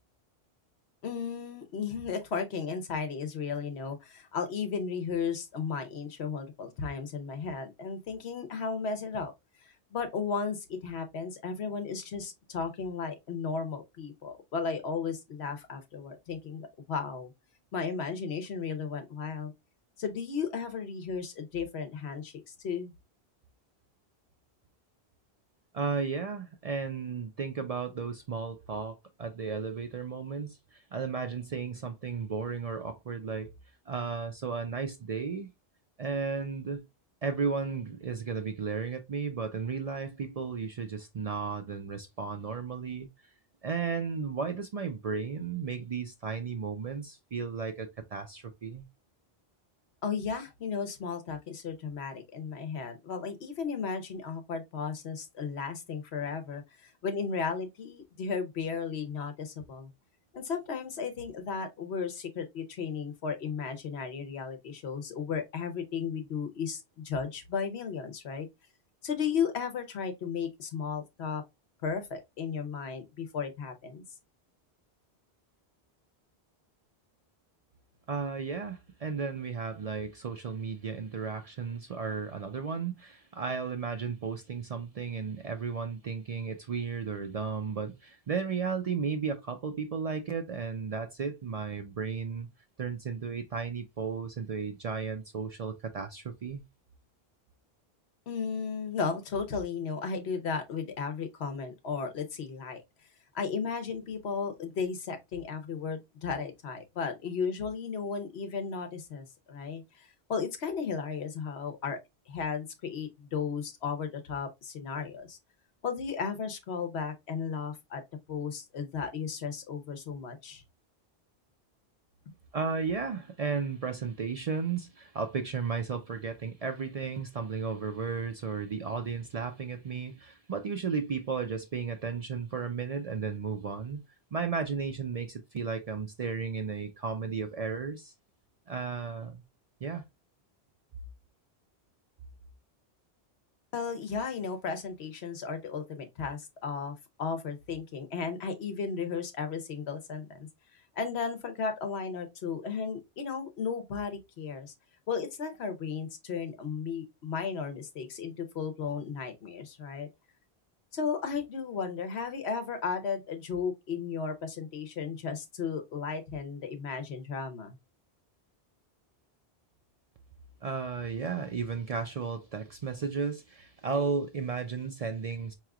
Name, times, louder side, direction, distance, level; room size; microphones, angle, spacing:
voice 1, 1.0-9.3 9.6-17.3 17.7-19.5 20.0-22.9 50.0-59.9 60.3-68.5 69.0-71.4 71.8-74.0 98.3-102.8 103.3-112.0 112.3-115.4 115.8-118.0 118.3-120.6 143.7-150.5 151.0-154.7 155.1-160.1 160.9-167.8, left 6 dB, 85° left, 1.1 m, -35 dB
voice 2, 25.7-33.5 33.9-35.5 36.0-36.9 37.2-43.1 43.6-48.8 78.1-92.5 92.8-96.6 122.5-134.0 134.3-138.1 138.7-139.4 139.8-140.0 170.6-175.5, right 5 dB, 50° right, 0.4 m, -34 dB
4.8 x 3.0 x 2.2 m
omnidirectional pair, 1.0 m